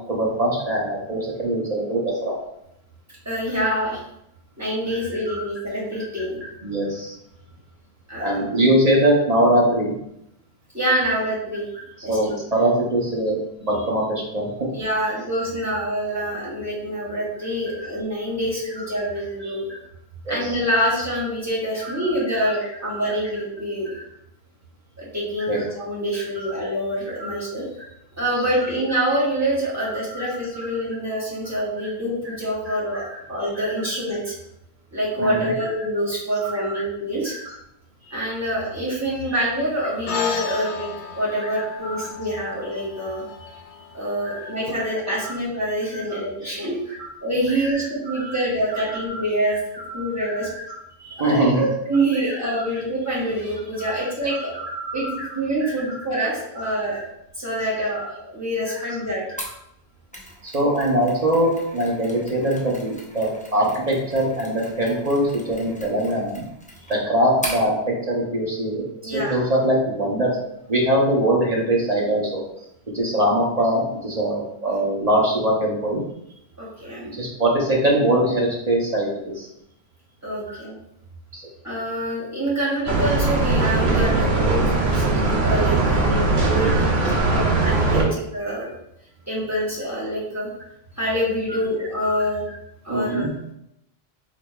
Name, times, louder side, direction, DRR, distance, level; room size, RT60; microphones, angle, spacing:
voice 1, 0.1-2.3 4.9-5.0 5.3-5.4 6.4-7.1 8.2-9.9 11.7-14.5 15.7-15.8 17.7-17.9 18.8-18.9 19.7-19.8 20.3-20.7 21.8-22.5 22.8-23.0 23.9-24.1 25.5-25.7 26.1-26.5 27.2-27.3 28.3-28.4 29.8-29.9 30.1-30.2 30.5-30.8 32.2-32.3 32.7-33.2 33.6-33.7 35.2-35.5 36.4-36.8 37.2-37.4 39.3-39.4 41.4-41.5 41.8-42.1 42.4-42.5 44.2-45.3 45.9-46.1 47.0-47.1 47.6-48.4 48.7-49.2 49.5-50.8 51.2-51.7 52.2-52.7 53.8-55.3 55.6-56.0 56.6-57.0 57.8-58.0 58.7-58.9 59.3-59.4 60.4-66.4 66.9-70.3 70.7-72.4 72.9-76.0 77.1-79.1 79.3-79.5 80.5-80.6 81.3-81.5 81.9-82.0 84.1-84.2 85.8-85.9 86.7-87.7 87.9-88.1 88.4-88.7 89.5-89.6 92.0-92.2 92.5-92.6 92.9-93.3, right 1 dB, 40° right, -2 dB, 0.8 m, -23 dB
voice 2, 3.2-4.0 4.6-6.4 8.1-8.4 10.7-11.7 12.0-12.3 14.7-19.7 20.3-23.9 25.0-27.7 28.2-33.0 33.3-34.3 34.9-37.4 38.0-40.9 41.2-43.2 43.9-46.9 47.2-49.6 49.9-50.5 51.0-54.5 54.9-57.0 57.3-59.2 69.0-69.4 76.6-77.1 80.2-80.7 81.6-85.0 85.4-86.8 87.3-88.0 88.3-88.7 89.3-90.5 90.9-92.4 92.8-93.3, equal, 15° right, -6 dB, 1.2 m, -26 dB
sound 1, 40.1-44.7, left 5 dB, 75° left, 0.8 m, -33 dB
Mechanisms, 59.4-67.7, equal, 10° left, 0.5 m, -39 dB
sound 2, 82.9-88.0, right 3 dB, 70° right, 1.0 m, -20 dB
4.9 x 3.1 x 2.3 m, 0.79 s
omnidirectional pair, 1.1 m